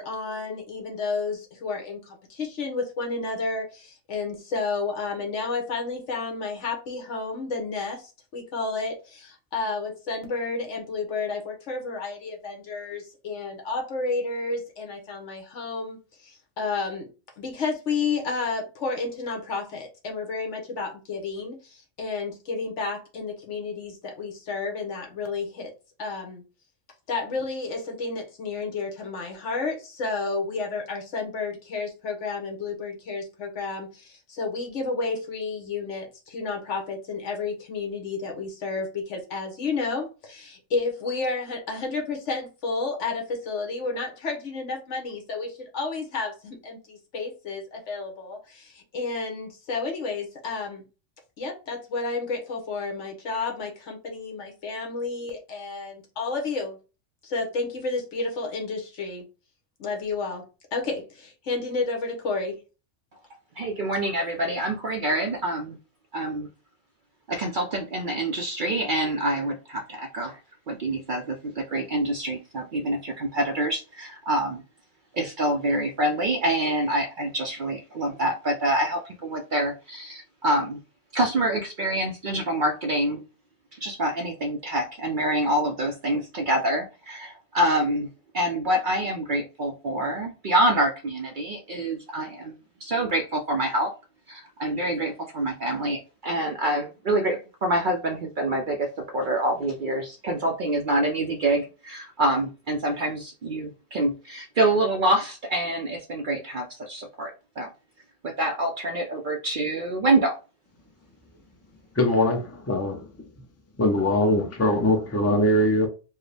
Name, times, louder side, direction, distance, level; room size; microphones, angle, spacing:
voice 1, 0.0-17.1 17.4-25.7 26.0-26.4 27.1-50.8 51.4-56.8 57.2-59.2 59.8-60.4 60.7-62.6, left 4 dB, 70° left, 1.3 m, -31 dB
voice 2, 63.6-65.8 66.1-66.5 67.3-70.4 70.7-74.6 75.1-80.8 81.1-83.2 83.8-88.1 88.3-92.5 92.8-93.9 94.3-107.7 108.2-110.4, right 1 dB, 55° right, 0.6 m, -26 dB
voice 3, 112.0-113.1 113.8-115.9, left 1 dB, 15° left, 0.6 m, -22 dB
4.6 x 2.1 x 3.3 m
omnidirectional pair, 1.3 m